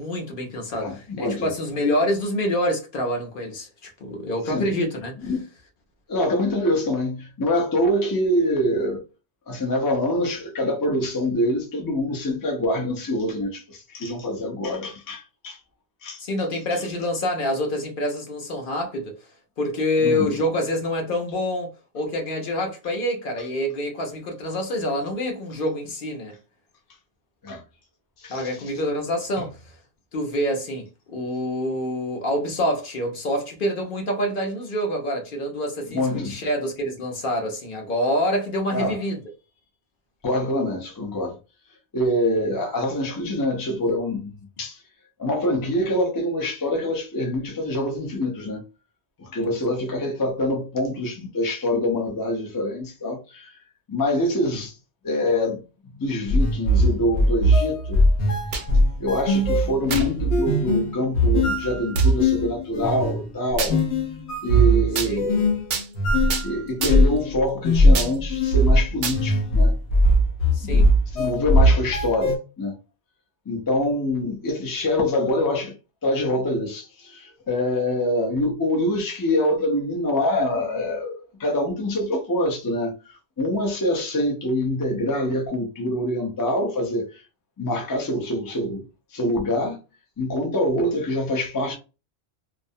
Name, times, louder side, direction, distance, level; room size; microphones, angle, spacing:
voice 1, 0.0-5.3 16.2-19.2 19.6-21.7 21.9-26.3 28.3-29.7 30.1-39.2 65.0-65.2 70.5-70.9, left 1 dB, 55° left, 0.8 m, -26 dB
voice 2, 0.7-1.5 4.5-4.7 5.2-5.4 6.1-9.0 9.5-15.6 16.0-16.2 20.0-20.3 27.4-27.6 28.2-28.5 35.9-36.4 38.7-39.0 40.2-41.4 41.9-44.3 44.6-44.8 45.2-48.6 49.2-53.5 53.9-54.7 55.0-55.6 56.0-58.0 59.0-63.8 64.4-65.5 66.4-69.8 70.6-72.7 73.5-75.7 76.0-87.2 87.6-88.8 89.1-89.8 90.2-91.8, left 1 dB, 30° left, 0.4 m, -25 dB
sound 1, 56.3-72.4, equal, 85° left, 0.9 m, -20 dB
sound 2, 58.3-58.8 59.9-60.1 60.8-60.9 62.0-62.1 63.6-63.8 65.0-65.1 65.7-65.9 66.3-66.5 66.8-67.2 67.9-68.2 69.0-69.2, right 5 dB, 70° right, 0.8 m, -28 dB
2.4 x 2.0 x 2.6 m
omnidirectional pair, 1.1 m